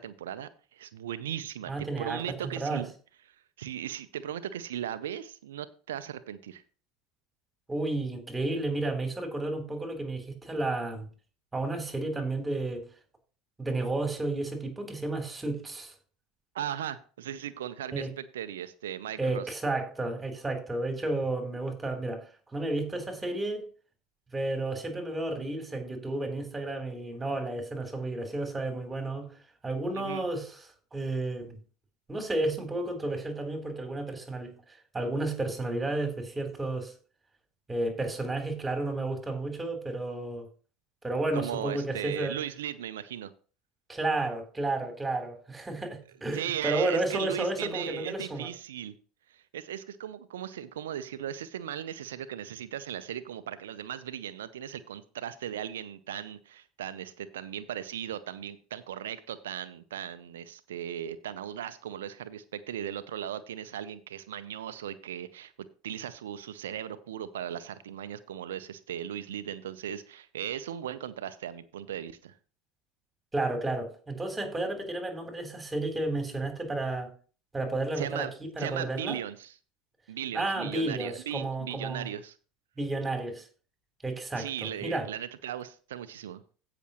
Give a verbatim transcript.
temporada es buenísima. Van a Te tener hartas prometo que sí. temporadas. Sí, sí, te prometo que si la ves, no te vas a arrepentir. Uy, increíble. Mira, me hizo recordar un poco lo que me dijiste a la, a una serie también de, de negocio y ese tipo que se llama Suits. Ajá, sí, sí, con Harvey Eh, Specter y este Mike Ross. exacto, exacto. De hecho, me gusta, mira, no me he visto esa serie, pero siempre me veo reels en YouTube, en Instagram y no, las escenas son muy graciosas, es muy bueno. Ujú. Algunos, eh, no sé, es un poco controversial también porque alguna personali- algunas personalidades de ciertos eh, personajes, claro, no me gustan mucho, pero, pero bueno, Como supongo que así es. este eh, Louis Litt, me imagino. Claro, claro, claro. Sí, Pero eh, bueno, es que eso, eso, Luis eso como que tiene, también es le suma. difícil. Es, es que es como, ¿cómo se, cómo decirlo? Es este mal necesario que necesitas en la serie como para que los demás brillen, ¿no? Tienes el contraste de alguien tan, tan, este, tan bien parecido, tan bien, tan correcto, tan, tan, este, tan audaz como lo es Harvey Specter, y del otro lado tienes a alguien que es mañoso y que utiliza su, su cerebro puro para las artimañas como lo es este Luis Lid. Entonces, es un buen contraste a mi punto de vista. Claro, claro. Entonces, ¿puedes repetirme el nombre de esa serie que me mencionaste para, para poderla Se anotar llama, aquí, se para llama poder verla? Billions. Billions, Ah, millonarios, Billions, bi, como, como billonarios. billonarios. Sí, Exacto. le- la Mira. neta te va a gustar muchísimo.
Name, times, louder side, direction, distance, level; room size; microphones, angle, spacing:
voice 1, 0.0-1.7 2.0-2.9 3.3-6.6 16.5-19.4 29.9-30.3 41.3-43.3 46.3-48.9 49.3-65.5 65.8-72.3 77.9-78.3 78.6-79.6 80.1-82.4 84.4-86.4, right 10 dB, 75° right, 0.6 m, -37 dB
voice 2, 1.7-2.8 7.7-11.1 11.5-12.8 13.6-15.9 17.9-18.1 19.2-23.7 24.3-29.3 29.6-30.6 30.9-31.6 32.1-34.6 34.9-36.9 37.7-40.5 41.0-42.4 43.9-48.5 73.3-77.1 77.5-78.3 78.6-79.2 80.3-82.1 82.8-83.5 84.0-85.1, right 2 dB, 15° right, 3.5 m, -32 dB
16.5 x 5.9 x 3.0 m
hypercardioid pair, 75°, 0 cm